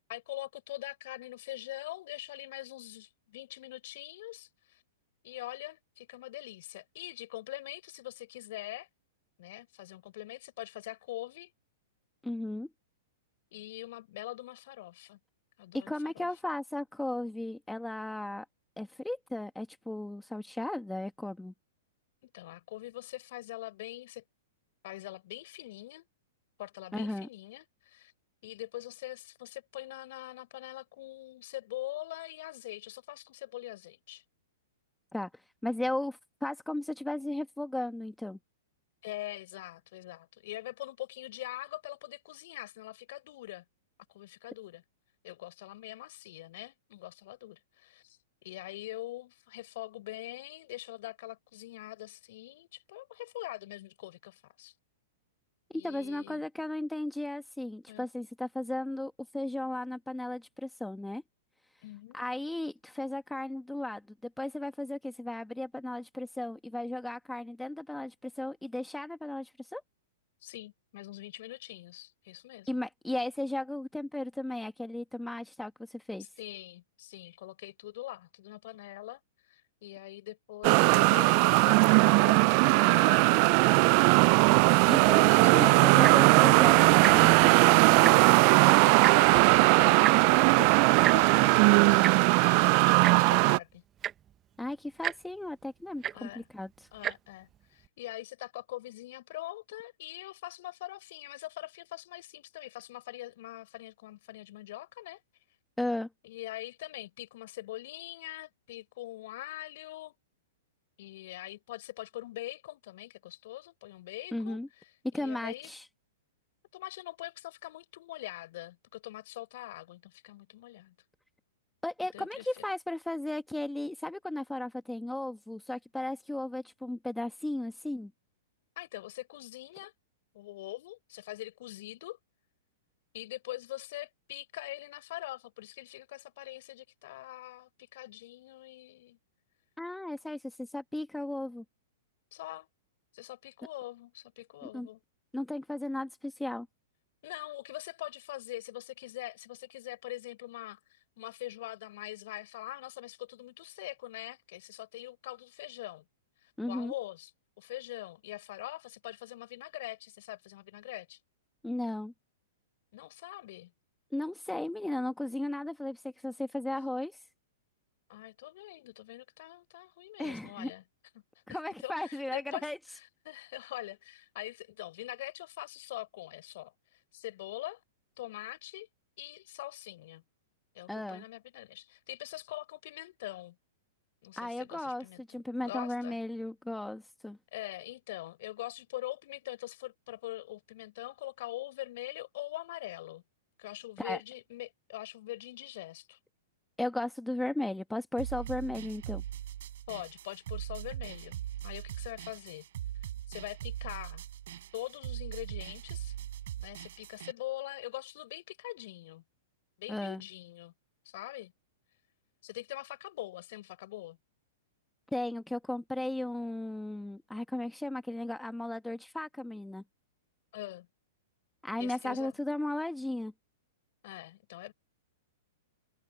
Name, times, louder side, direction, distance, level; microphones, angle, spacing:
voice 1, 0.1-4.8 5.2-8.9 9.4-11.5 13.5-15.2 15.6-16.3 22.2-24.2 24.8-26.1 26.6-28.1 28.4-34.2 39.0-43.6 44.1-44.8 45.2-54.7 55.7-56.4 57.9-58.1 61.8-62.2 70.4-72.8 76.2-79.2 79.5-84.0 85.3-85.9 88.7-93.8 96.1-96.5 96.9-105.2 106.2-110.2 111.0-114.9 115.1-115.7 116.7-120.9 122.1-122.6 128.8-129.9 130.3-132.2 133.1-139.2 142.3-142.7 143.1-145.0 147.2-156.0 156.4-157.3 157.6-161.2 162.9-163.7 168.1-170.8 171.5-172.7 173.0-177.8 178.2-178.9 179.2-180.2 180.7-183.6 184.2-185.2 185.6-186.2 187.5-193.2 193.6-196.2 199.9-202.6 203.3-204.2 204.7-206.1 206.6-209.2 209.8-210.7 211.0-211.5 212.4-214.2 220.5-220.9 221.8-222.3 224.0-224.7, left 16 dB, 60° left, 6.3 m, -43 dB
voice 2, 12.2-12.7 15.7-18.4 18.8-21.5 26.9-27.3 35.1-35.3 35.6-38.4 55.7-61.2 62.1-69.8 72.7-76.3 84.9-88.3 94.6-96.9 105.8-106.1 114.3-114.7 115.0-115.8 121.8-128.1 139.8-141.6 144.6-144.9 145.3-146.7 156.6-156.9 161.6-162.1 164.1-167.2 170.2-170.7 171.5-172.8 180.9-181.2 184.4-187.4 194.0-194.2 196.8-199.2 209.9-210.2 215.1-219.8 221.6-223.3, left 1 dB, 5° left, 1.6 m, -35 dB
sound 1, 80.6-93.6, right 30 dB, 45° right, 0.4 m, -20 dB
Tick-tock, 85.9-86.3 87.0-87.1 87.5-87.6 87.9-88.4 89.0-89.1 90.0-90.2 91.0-91.2 92.0-92.1 93.0-93.2 93.7-93.8 94.0-94.3 95.0-95.2 96.0-96.1 96.9-97.1 97.8-97.9, right 9 dB, 25° right, 1.1 m, -30 dB
sound 2, 198.2-207.3, right 11 dB, 70° right, 4.8 m, -40 dB
hypercardioid pair, 125°, 0 cm